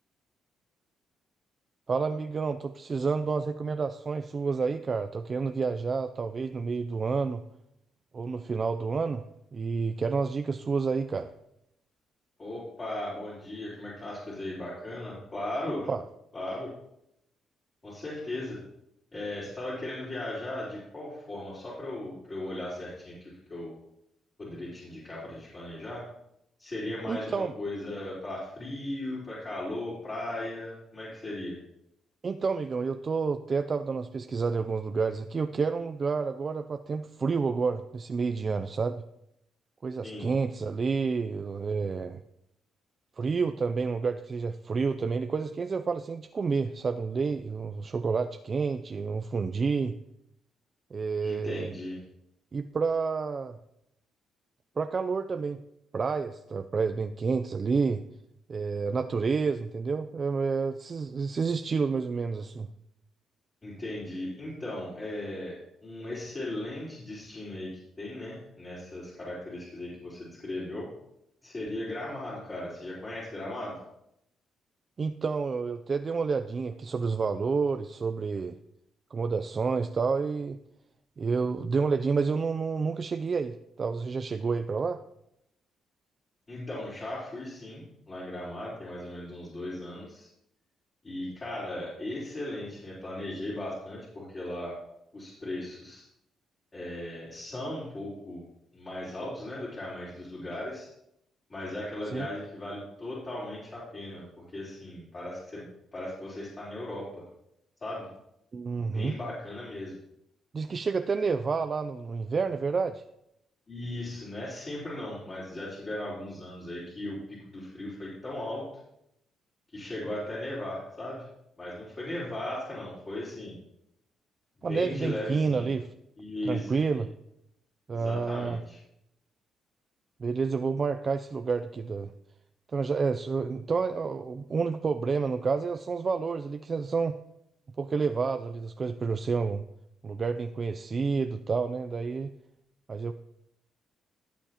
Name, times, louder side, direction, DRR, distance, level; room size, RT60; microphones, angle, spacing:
voice 1, 1.9-7.4 8.1-9.2 9.5-11.3 15.9-16.0 27.1-27.5 32.2-39.0 39.8-42.2 43.2-50.0 50.9-51.7 52.5-53.6 54.8-55.6 55.9-58.0 58.5-62.7 75.0-78.6 79.1-80.6 81.2-85.0 102.1-102.3 108.5-109.2 110.5-113.0 124.6-125.9 126.4-127.1 127.9-128.6 130.2-132.1 132.7-137.2 137.8-139.6 140.0-142.3 142.9-143.1, right 5 dB, 40° right, 8 dB, 0.4 m, -29 dB
voice 2, 12.4-15.9 16.3-16.7 17.8-18.6 19.1-23.7 24.4-26.0 26.6-31.6 40.0-40.3 51.2-52.0 63.6-65.5 65.8-67.7 68.0-70.9 71.4-73.7 86.5-90.3 91.0-94.7 95.1-96.0 96.7-98.4 98.7-100.9 101.5-105.7 105.9-107.2 107.8-108.1 108.8-109.9 113.7-118.6 119.7-121.2 121.6-123.5 124.6-125.7 126.2-126.7 127.9-128.8, left 1 dB, 35° left, -8 dB, 4.0 m, -37 dB
16.0 x 7.0 x 3.0 m, 0.80 s
cardioid pair, 90°, 0 cm